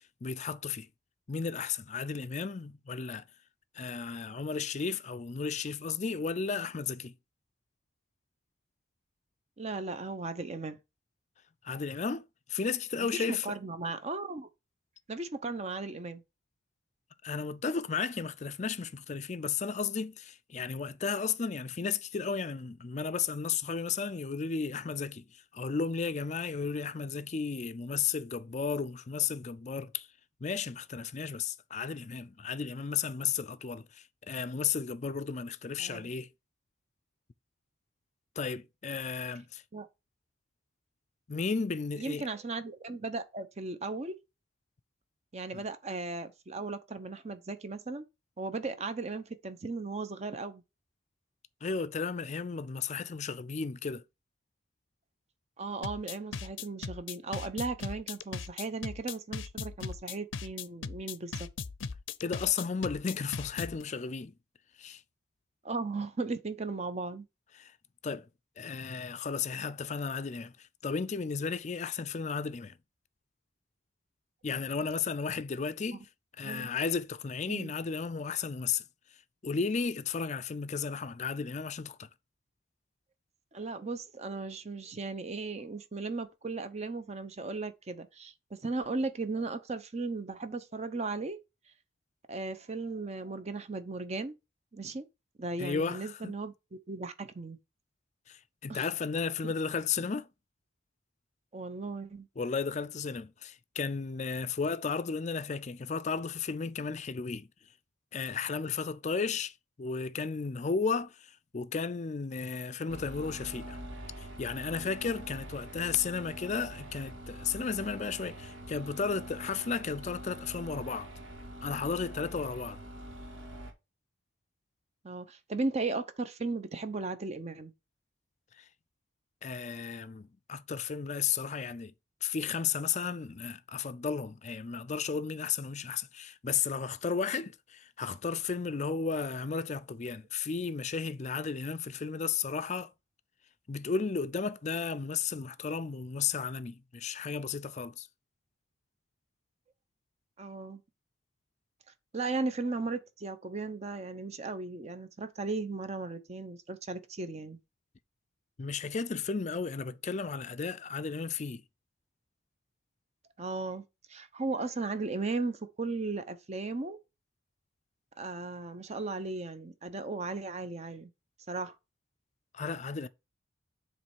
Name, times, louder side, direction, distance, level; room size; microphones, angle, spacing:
voice 1, 0.2-0.9 1.3-3.2 3.7-7.1 11.6-12.2 12.5-13.5 17.2-25.2 25.5-30.1 30.4-36.3 38.4-39.6 41.3-42.3 45.5-45.6 51.6-54.0 62.2-64.3 64.8-65.0 67.6-67.7 68.0-68.3 68.6-72.8 74.4-76.1 76.4-78.8 79.4-82.1 95.6-96.3 98.3-100.3 102.4-107.5 108.1-113.8 114.2-121.1 121.6-122.8 128.6-128.7 129.4-131.9 132.2-142.9 143.7-148.1 158.6-161.6 172.5-173.1, left 5 dB, 35° left, 0.4 m, -34 dB
voice 2, 9.6-10.8 13.0-14.5 15.1-16.2 35.8-36.1 39.7-39.9 42.0-44.2 45.3-48.0 48.4-50.6 55.6-61.5 65.6-67.3 75.9-76.0 76.4-76.7 77.5-77.7 83.5-91.4 92.3-94.3 94.7-95.1 95.4-96.5 96.9-97.6 98.7-98.9 99.4-99.5 101.5-102.3 125.0-127.7 150.4-150.8 152.1-157.6 163.4-167.0 168.2-171.1 171.5-171.7, right 3 dB, 35° right, 0.7 m, -36 dB
sound 1, 55.8-63.8, left 6 dB, 90° left, 0.6 m, -38 dB
sound 2, 112.9-123.7, right 1 dB, 85° right, 2.0 m, -45 dB
7.5 x 3.2 x 6.0 m
head